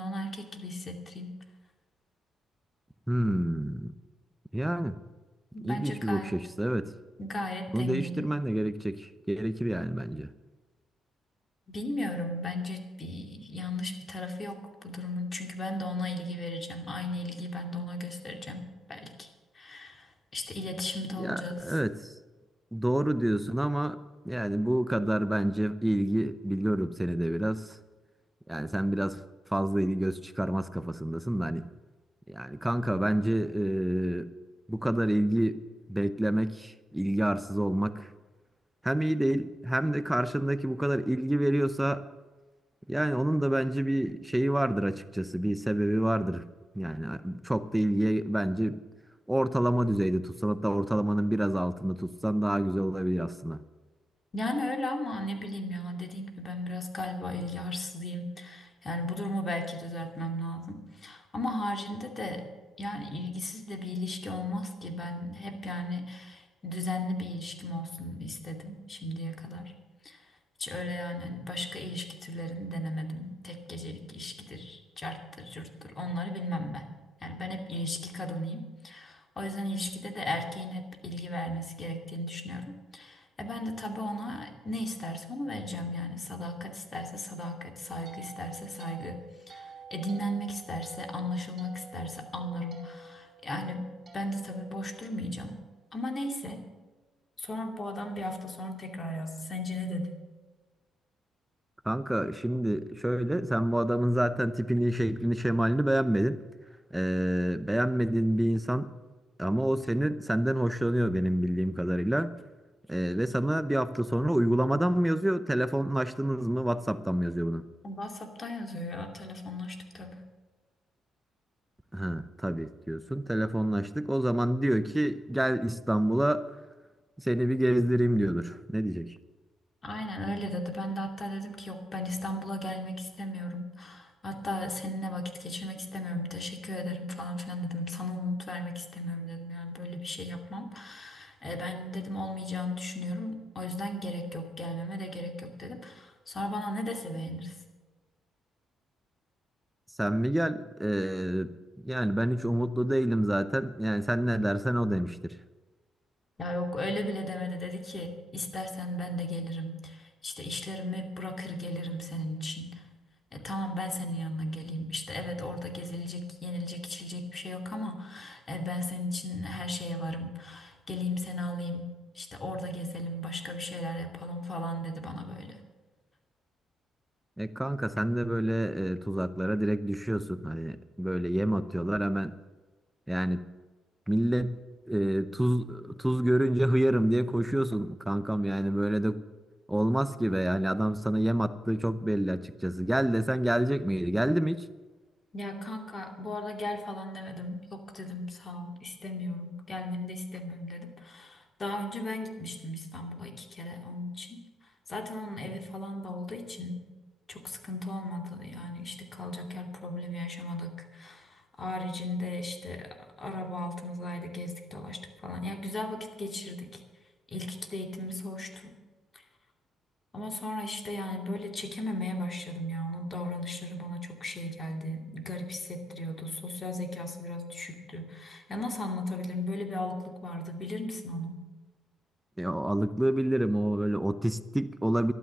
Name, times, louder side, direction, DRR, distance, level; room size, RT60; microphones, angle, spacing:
voice 1, 0.0-1.3 5.5-6.4 7.2-8.2 11.7-19.3 19.5-21.6 54.3-62.5 62.8-69.7 70.0-70.2 70.6-76.9 77.2-89.2 89.5-93.9 94.1-95.6 95.9-96.6 97.4-100.2 117.8-120.2 129.8-147.5 156.4-162.8 163.3-175.6 195.3-204.4 204.9-206.9 207.3-216.8 217.3-218.8 220.1-231.4, left 1 dB, 35° left, 4 dB, 2.4 m, -36 dB
voice 2, 3.1-3.9 4.5-5.0 5.6-6.9 7.7-10.3 21.2-22.1 22.7-24.0 24.2-27.8 28.5-29.2 29.5-31.7 32.3-34.3 34.7-35.6 35.9-38.1 38.8-42.0 42.9-46.5 46.8-48.8 49.3-53.6 101.8-106.4 106.9-108.9 109.4-112.3 112.9-117.6 121.9-126.4 127.2-129.1 150.0-151.6 151.8-155.3 177.4-182.3 183.1-183.4 184.1-184.6 184.9-189.2 189.7-194.6 232.4-235.1, right 1 dB, 5° right, 12 dB, 0.8 m, -28 dB
sound 1, 87.5-95.9, right 3 dB, 40° right, 4.7 m, -49 dB
12.5 x 12.0 x 6.8 m, 1.3 s
cardioid pair, 90°, 0 cm